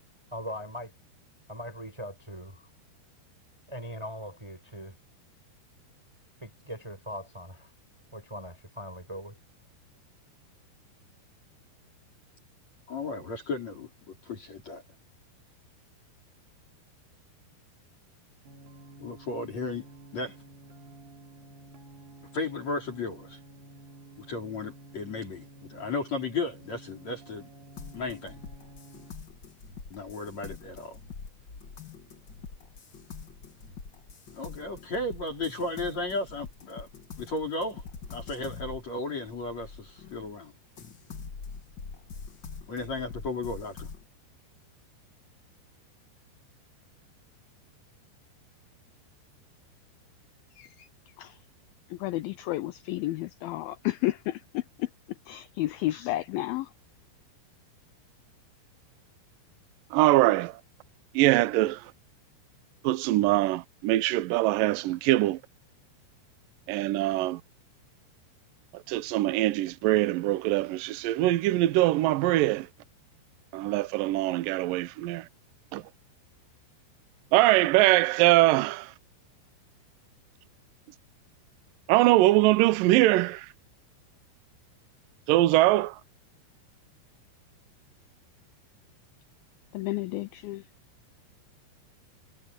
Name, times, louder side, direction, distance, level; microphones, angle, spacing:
voice 1, 0.3-0.9 1.5-2.7 3.7-4.9 6.4-7.7 8.1-9.4, equal, 5° right, 6.4 m, -40 dB
voice 2, 12.9-14.8 19.0-19.9 20.1-20.4 22.3-23.4 24.2-27.5 27.9-28.4 29.9-31.0 34.3-36.9 37.2-37.8 38.1-40.5 42.7-43.9, left 3 dB, 40° left, 5.2 m, -34 dB
sound 1, 18.5-29.1, right 2 dB, 65° right, 6.1 m, -51 dB
sound 2, 27.8-40.3 40.8-44.0, left 5 dB, 65° left, 1.1 m, -45 dB
voice 3, 50.6-50.9 51.2-51.4 51.9-54.9 55.3-56.7 89.7-90.6, left 16 dB, 90° left, 2.0 m, -32 dB
voice 4, 59.9-60.6 61.1-61.9 62.8-65.4 66.7-67.4 68.7-72.7 73.5-75.3 75.7-75.8 77.3-78.9 81.9-83.5 85.3-86.0, right 17 dB, 85° right, 1.9 m, -23 dB
omnidirectional pair, 4.9 m